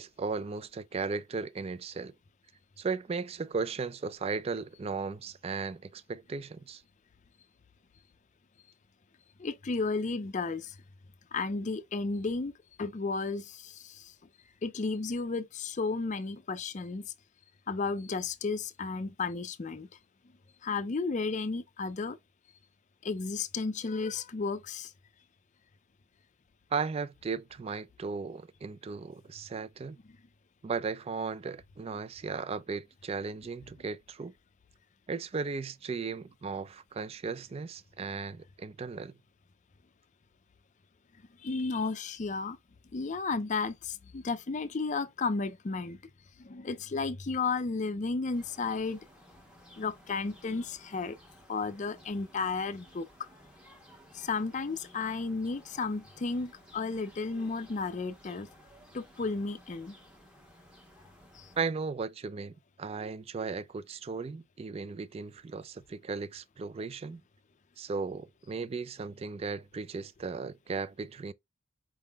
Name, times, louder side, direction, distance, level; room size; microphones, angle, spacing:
voice 1, 0.0-2.1 2.8-6.8 26.7-30.0 30.6-34.3 35.1-39.1 61.6-67.2 67.8-71.3, right 4 dB, 30° right, 0.3 m, -36 dB
voice 2, 9.4-10.8 11.3-12.5 12.8-14.1 14.6-17.1 17.7-19.9 20.6-22.2 23.0-24.9 41.4-42.6 42.9-46.0 46.4-49.0 49.8-51.2 51.5-53.1 54.1-58.5 58.9-60.0 61.3-61.5, left 4 dB, 35° left, 0.5 m, -33 dB
Sunny day outside Dia soleado exterior, 48.3-61.7, equal, 5° right, 1.0 m, -56 dB
4.7 x 3.6 x 2.3 m
head